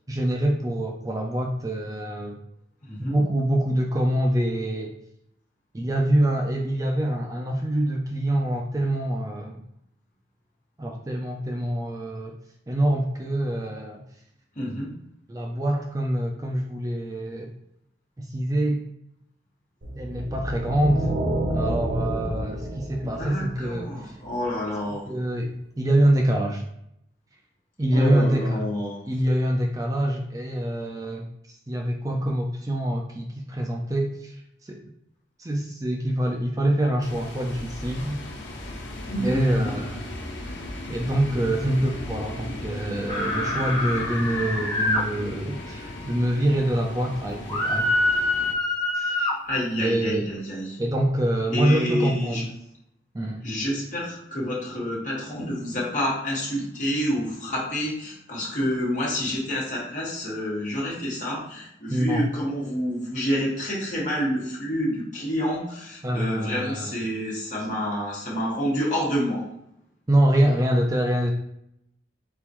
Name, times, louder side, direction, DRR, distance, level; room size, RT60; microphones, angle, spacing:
voice 1, 0.1-2.4 3.0-4.9 5.7-9.6 10.8-12.3 12.7-14.0 15.3-17.5 18.2-18.8 20.0-21.1 21.5-24.2 24.9-26.6 27.8-28.6 29.1-34.8 35.4-38.2 39.2-40.0 40.9-47.9 48.9-49.3 49.8-50.3 50.8-52.4 53.1-53.4 61.9-62.3 66.0-66.9 70.1-71.4, right 1 dB, 20° right, 1 dB, 0.4 m, -25 dB
voice 2, 2.8-3.2 14.5-14.9 23.0-25.1 27.9-29.0 39.1-39.7 49.4-50.8 51.5-52.4 53.4-69.4, equal, 45° left, -5 dB, 1.5 m, -28 dB
sound 1, 19.8-24.2, right 1 dB, 55° right, 0.6 m, -29 dB
sound 2, 37.0-48.5, left 1 dB, 85° left, 0.8 m, -37 dB
sound 3, 43.1-45.0 47.5-49.4, left 2 dB, 25° left, 1.0 m, -25 dB
4.1 x 3.6 x 3.0 m, 0.77 s
head